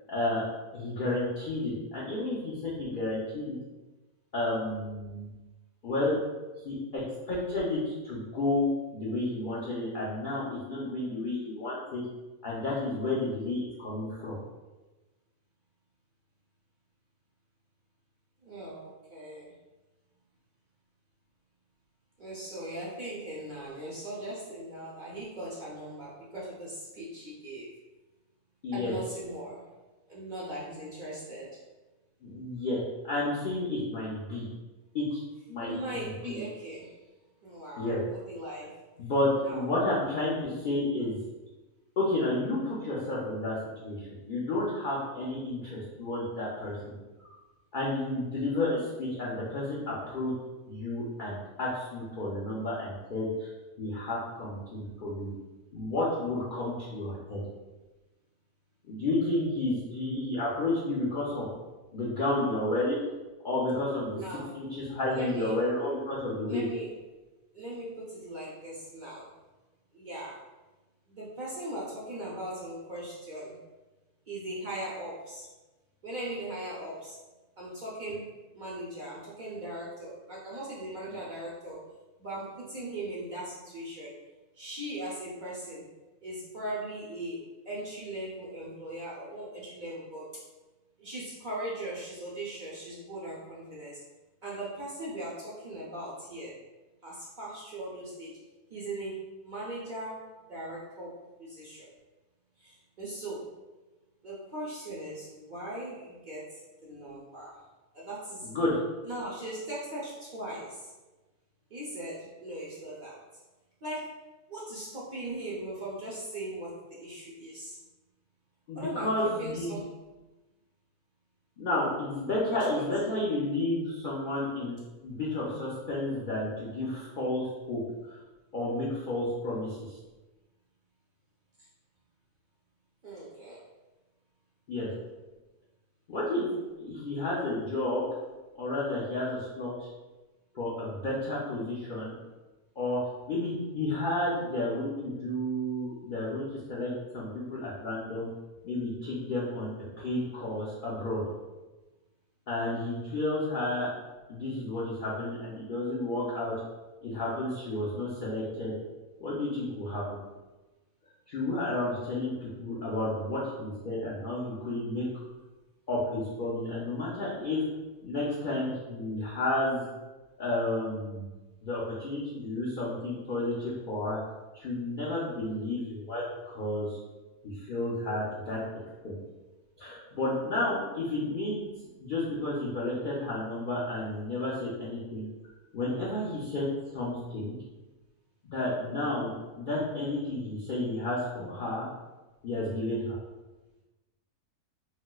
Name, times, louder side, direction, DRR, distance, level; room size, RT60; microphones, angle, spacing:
voice 1, 0.1-0.5 0.7-3.6 4.3-5.3 5.8-6.2 6.6-12.0 12.4-14.4 28.6-29.0 32.2-34.5 34.9-35.2 35.5-36.5 37.8-38.0 39.0-41.2 42.0-43.6 43.8-46.9 47.2-47.3 47.7-50.3 50.7-53.5 53.8-55.3 55.7-57.4 58.9-61.5 61.9-63.0 63.4-64.2 64.5-66.6 81.1-81.2 108.4-108.8 118.7-119.7 121.6-124.7 125.0-128.2 128.5-130.0 134.7-134.9 136.1-138.0 138.6-139.9 140.5-142.1 142.8-143.0 143.3-148.3 148.6-149.7 150.0-151.3 152.5-153.9 154.3-156.5 157.0-158.7 159.2-160.2 161.3-165.1 165.9-167.6 168.0-169.8 170.4-171.3 171.6-174.2 174.5-177.0 177.4-178.6 179.0-179.2 179.8-181.7 182.0-185.3 185.7-186.7 186.9-187.6 188.4-191.9 192.4-193.2, left 2 dB, 70° left, -6 dB, 0.4 m, -31 dB
voice 2, 18.4-19.5 22.2-27.7 28.7-29.7 30.1-31.6 35.6-36.9 37.4-38.8 39.4-39.6 64.1-64.4 65.1-65.6 66.5-66.9 67.5-69.3 69.9-70.4 71.1-73.6 74.3-75.4 76.0-77.2 77.6-81.8 82.2-84.1 84.5-85.8 86.2-87.4 87.6-90.4 91.0-94.0 94.4-96.6 97.0-98.3 98.7-100.2 100.5-101.9 102.6-103.5 104.2-107.5 107.9-108.5 109.0-110.9 111.7-113.2 113.8-114.1 114.5-117.8 118.7-119.1 119.4-119.9 122.5-122.8 133.0-133.6 161.9-162.1, right 1 dB, 60° right, -7 dB, 0.5 m, -39 dB
4.2 x 2.1 x 2.2 m, 1.1 s
omnidirectional pair, 1.6 m